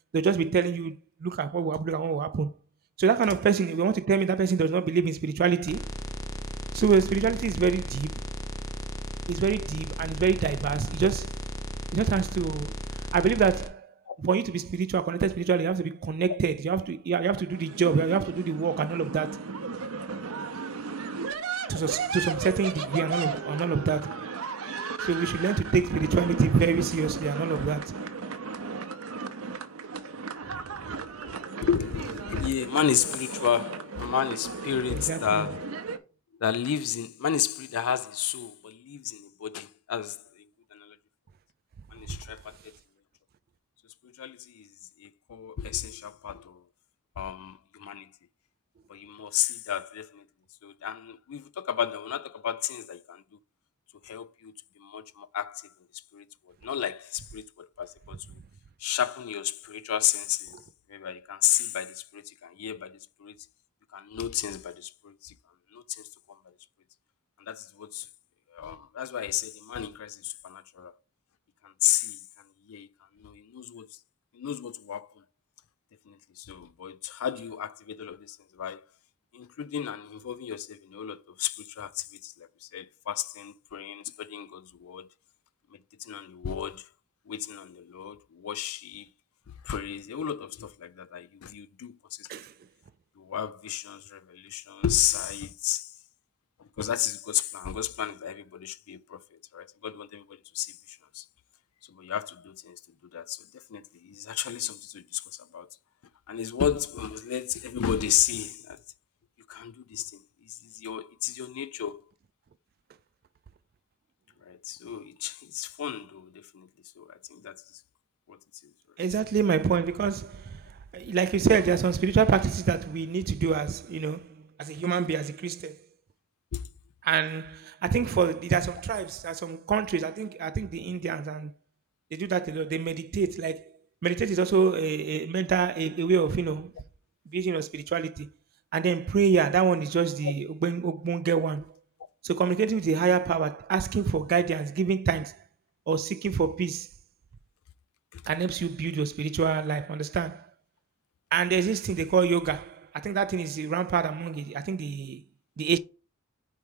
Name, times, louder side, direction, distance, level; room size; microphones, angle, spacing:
voice 1, 0.1-2.5 3.0-5.9 6.7-8.1 9.3-11.3 11.9-12.7 13.1-13.9 14.2-19.5 21.7-24.3 25.0-28.0 34.9-35.5 92.3-92.5 119.0-120.6 120.9-124.3 124.6-125.8 127.0-131.5 132.1-133.7 134.0-136.7 137.3-138.3 138.7-141.7 142.2-145.4 145.9-146.9 148.3-150.5 151.3-155.2 155.6-155.8, right 6 dB, 45° right, 0.3 m, -26 dB
sound 1, 5.7-13.7, equal, 15° left, 0.6 m, -35 dB
sound 2, 17.5-36.0, right 5 dB, 70° right, 0.7 m, -35 dB
voice 2, 31.6-35.7 36.4-41.0 41.9-42.7 44.0-44.7 45.0-46.6 47.2-48.1 48.9-50.2 50.6-53.2 54.0-54.5 54.8-55.7 56.1-56.3 56.6-58.3 58.8-60.5 60.9-63.4 63.9-65.3 65.7-66.1 67.5-68.1 68.5-70.9 71.6-72.2 72.7-72.9 73.2-73.9 74.3-75.1 76.1-78.8 79.3-85.1 86.0-86.8 87.3-89.1 89.6-92.3 93.2-95.9 96.8-99.2 99.5-100.8 101.1-101.2 101.9-102.8 103.1-105.7 106.3-108.8 109.5-110.2 110.5-112.0 114.4-116.7 117.0-117.6 118.3-118.4 126.5-126.7 140.2-140.3 148.1-148.2, left 9 dB, 75° left, 0.4 m, -32 dB
4.7 x 4.5 x 5.4 m
head